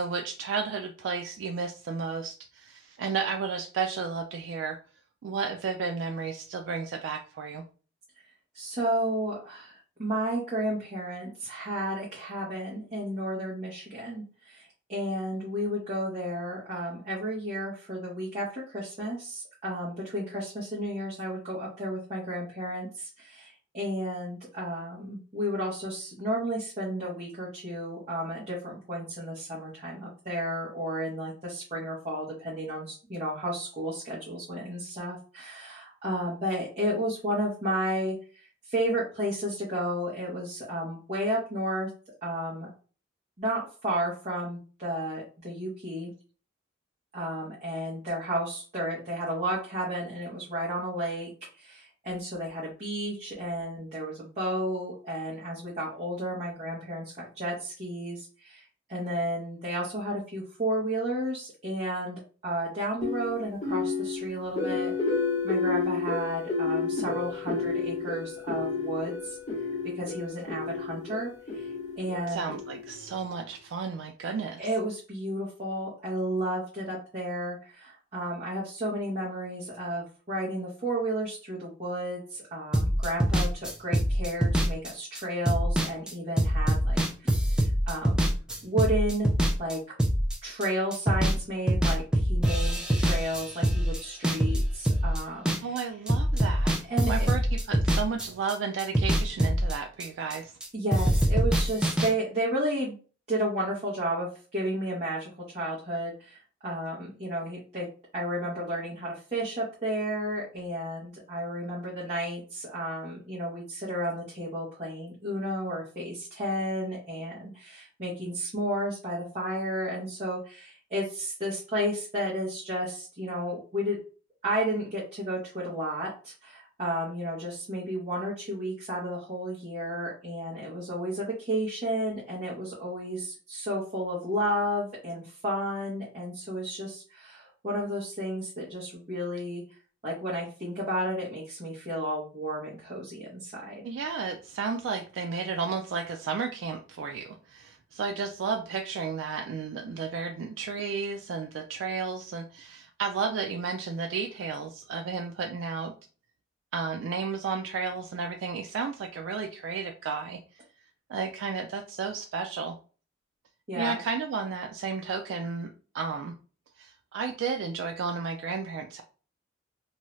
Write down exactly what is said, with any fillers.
Which childhood place you miss the most? And I would especially love to hear what vivid memory still brings it back for you. So, my grandparents had a cabin in northern Michigan, and we would go there um, every year for the week after Christmas. Um, between Christmas and New Year's, I would go up there with my grandparents, and um, we would also s- normally spend a week or two um, at different points in the summertime up there, or in like the spring or fall, depending on s- you know how school schedules went and stuff. Uh, but it was one of my favorite places to go. It was, um, way up north, um, not far from the the U P, um, and their house their they had a log cabin, and it was right on a lake, and so they had a beach, and there was a boat, and as we got older, my grandparents got jet skis, and then they also had a few four-wheelers, and, uh, down the road and across the street a little bit, my grandpa had, um, several hundred acres of woods because he was an avid hunter, and Sounds like so much fun, my goodness. it was beautiful. I loved it up there. Um, I have so many memories of riding the four-wheelers through the woods. Um, grandpa took great care to make us trails and even had, like, um, wooden like trail signs made. Like he named the trails like he would streets. Um, Oh, I love that. and My it, he put so much love and dedication into that for you guys. yes, it was just they they really did a wonderful job of giving me a magical childhood. Um, you know, he they I remember learning how to fish up there, and I remember the nights. Um, you know, we'd sit around the table playing Uno or Phase ten and making s'mores by the fire. And so it's this place that is just, you know, we did I didn't get to go to it a lot, um, you know, just maybe one or two weeks out of the whole year, and it was always a vacation, and it was always so full of love and fun, and so it's just one of those things that just really like, when I think about it, it makes me feel all warm and cozy inside. Yeah, it sounds like they made it almost like a summer camp for you. So I just love picturing that and th- the verdant trees and the trails. And I love that you mentioned the details of him putting out uh, names on trails and everything. He sounds like a really creative guy. Like kind of that's so special. Yeah, Yeah. kind of on that same token, um, I did enjoy going to my grandparents'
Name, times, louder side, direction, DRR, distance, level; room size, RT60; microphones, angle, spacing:
voice 1, 0.0-4.8 5.2-7.6 72.3-74.7 95.6-96.8 97.1-100.5 143.8-155.9 156.7-160.4 161.1-162.7 163.8-165.7 165.9-166.3 166.8-169.0, right 5 dB, 80° right, 4 dB, 0.3 m, -32 dB
voice 2, 8.5-41.9 42.2-42.7 43.4-46.1 47.1-51.3 51.6-64.9 65.4-69.4 69.8-72.5 74.6-88.3 88.6-89.3 89.6-89.9 90.4-95.5 96.9-97.3 100.7-102.9 103.3-107.9 108.1-124.0 124.4-139.6 140.0-143.8 163.7-164.0, equal, 35° right, -8 dB, 0.9 m, -32 dB
sound 1, 63.0-73.1, left 4 dB, 35° left, 1.0 m, -31 dB
sound 2, 82.7-90.7 90.9-91.4 91.7-95.8 96.1-98.5 98.8-100.7 100.9-102.1, equal, 5° right, 0.3 m, -25 dB
2.7 x 2.2 x 3.0 m, 0.37 s
head